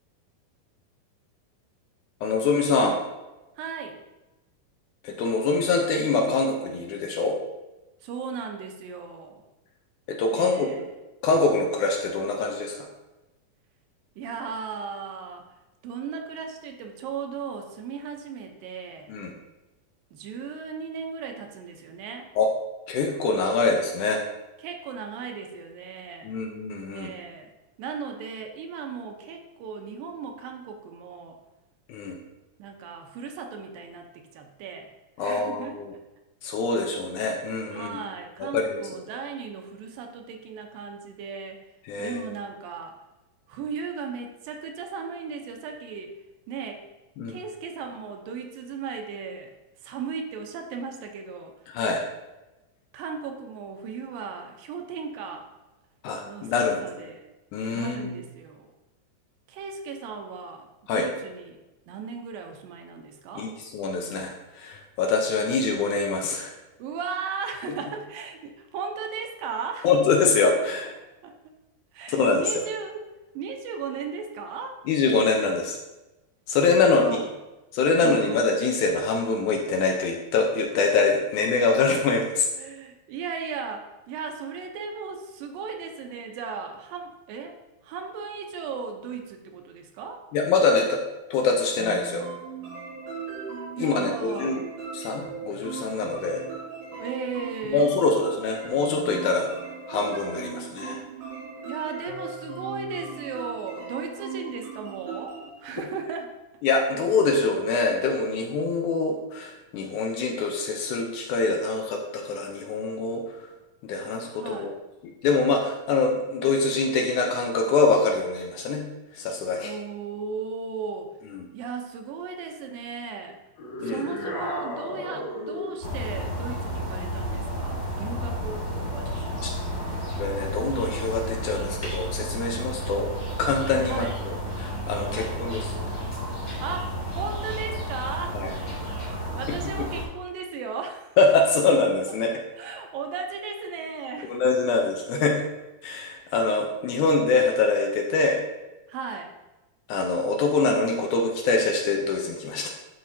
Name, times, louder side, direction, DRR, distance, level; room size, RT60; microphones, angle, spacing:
voice 1, 2.2-3.0 5.0-7.4 10.1-10.7 11.2-12.9 19.1-19.3 22.4-22.5 22.9-24.2 26.2-27.1 31.9-32.2 35.2-35.9 36.4-38.0 38.4-38.8 41.9-42.2 47.2-47.4 51.7-52.0 56.0-57.1 57.5-58.2 60.9-61.1 63.4-66.5 69.8-70.9 72.1-72.6 74.9-75.8 76.5-77.2 77.7-82.5 90.3-91.0 91.3-92.3 93.8-96.4 97.7-99.5 99.9-101.0 106.6-113.2 113.8-114.7 115.0-118.9 119.1-119.7 121.3-121.5 123.8-124.0 129.4-129.5 130.2-133.1 133.4-135.7 138.3-138.5 139.5-139.9 141.2-142.3 144.3-145.4 145.8-148.4 149.9-152.7, left 4 dB, 75° left, 2 dB, 2.0 m, -24 dB
voice 2, 3.6-4.0 8.0-9.4 10.3-10.9 14.2-15.5 15.8-19.1 20.1-22.3 24.6-26.3 26.9-27.5 27.8-31.4 32.6-34.9 35.2-35.8 37.7-41.6 42.0-43.0 43.5-46.1 46.5-46.8 47.3-49.5 49.8-51.5 52.9-55.5 56.2-57.3 57.7-58.7 59.5-63.5 66.8-69.9 71.2-71.3 71.9-73.1 73.3-74.8 76.8-77.3 78.0-78.5 82.6-87.6 87.8-90.2 93.8-94.6 97.0-97.9 101.7-106.3 114.3-114.7 119.6-121.1 121.5-123.4 123.8-129.6 132.8-132.9 133.9-134.2 135.1-135.4 136.6-138.4 138.8-139.0 139.4-141.2 142.6-144.4 146.1-146.3 148.9-149.3, right 5 dB, 80° right, 4 dB, 2.5 m, -36 dB
sound 1, 91.8-105.5, right 5 dB, 55° right, 2.1 m, -38 dB
sound 2, 123.6-125.9, left 1 dB, 55° left, 2.4 m, -33 dB
Outside the city in autumn, 125.8-140.0, equal, 40° left, 0.6 m, -32 dB
11.5 x 5.2 x 2.7 m, 1.0 s
omnidirectional pair, 4.0 m